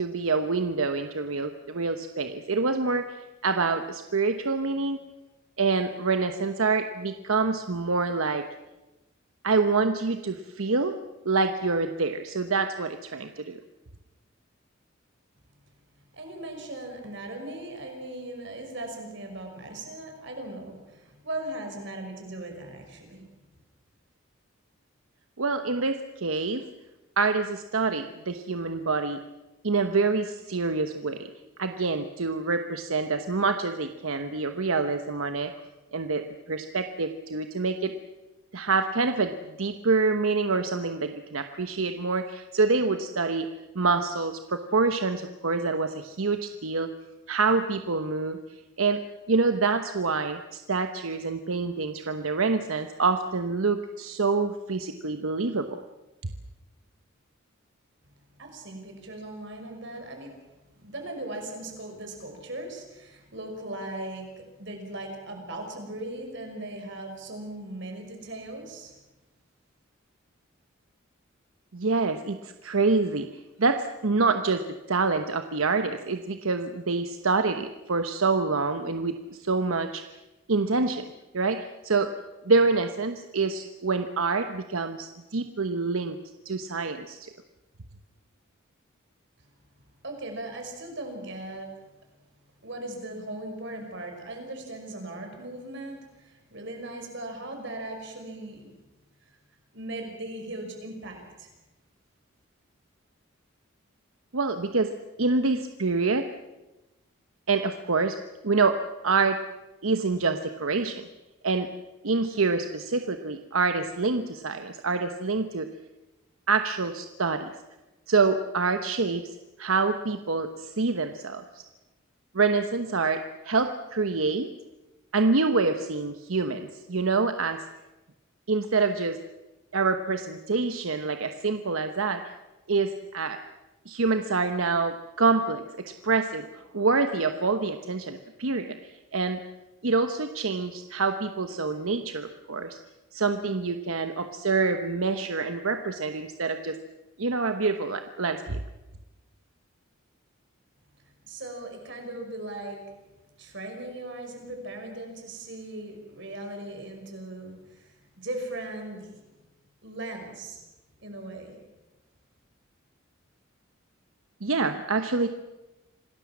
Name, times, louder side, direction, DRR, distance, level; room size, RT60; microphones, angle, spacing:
voice 1, 0.0-5.0 5.6-8.4 9.4-11.0 11.2-13.6 25.4-26.6 27.2-29.2 29.6-31.2 31.6-35.5 35.9-37.9 38.5-43.5 43.7-46.9 47.3-48.4 48.8-49.0 49.3-55.8 71.7-73.3 73.6-74.6 74.9-80.0 80.5-81.0 81.3-82.1 82.4-86.2 86.4-87.3 104.3-104.9 105.2-106.2 107.5-108.2 108.4-108.8 109.0-109.4 109.8-111.1 111.4-111.7 112.0-115.7 116.5-117.5 118.1-121.6 122.3-123.2 123.4-124.5 125.1-127.6 128.5-129.2 129.7-132.2 132.7-133.4 133.9-139.4 139.8-142.8 143.1-146.8 147.2-148.6 164.4-165.3, right 4 dB, 85° right, 7 dB, 1.0 m, -26 dB
voice 2, 16.1-23.2 58.4-60.3 60.8-69.0 90.0-91.7 92.6-98.8 99.7-101.5 151.2-152.8 153.4-159.1 159.8-160.6 161.0-161.6, right 1 dB, 60° right, 3 dB, 5.8 m, -38 dB
26.5 x 18.5 x 7.3 m, 1.1 s
head